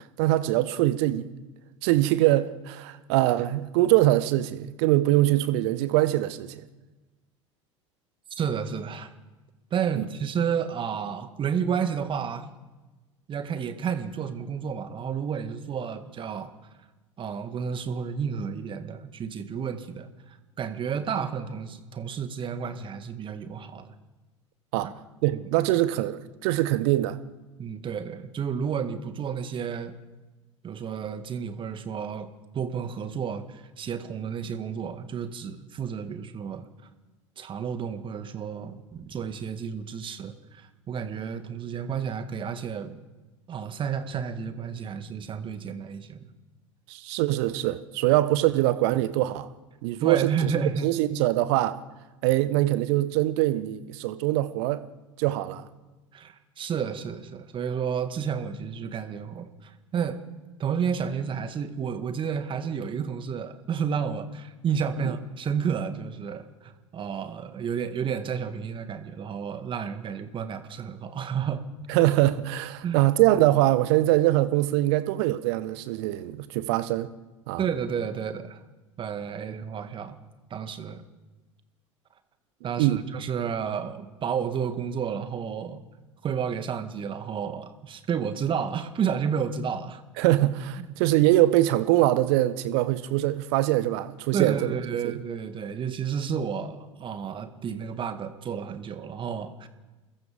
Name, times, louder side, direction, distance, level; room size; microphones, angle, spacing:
voice 1, 0.2-1.3 1.8-6.6 9.9-10.1 24.7-24.9 25.2-27.2 46.9-49.5 49.8-50.5 50.8-51.8 52.2-54.8 55.2-55.7 65.0-65.1 71.9-77.1 77.5-77.6 82.8-83.0 90.2-94.7 95.0-95.1, right 15 dB, 55° right, 1.2 m, -23 dB
voice 2, 8.3-9.1 9.7-12.5 13.3-16.5 17.2-23.9 24.8-24.9 25.3-25.4 27.6-29.9 30.6-32.3 32.5-36.7 37.4-43.0 43.5-46.3 50.0-50.9 56.1-60.2 60.6-71.6 72.8-73.1 77.6-78.6 79.0-80.2 80.5-81.0 82.6-85.8 86.2-90.0 90.8-90.9 94.3-99.7, right 7 dB, 30° right, 2.0 m, -31 dB
28.0 x 22.0 x 5.2 m
figure-of-eight pair, 75°, 16 cm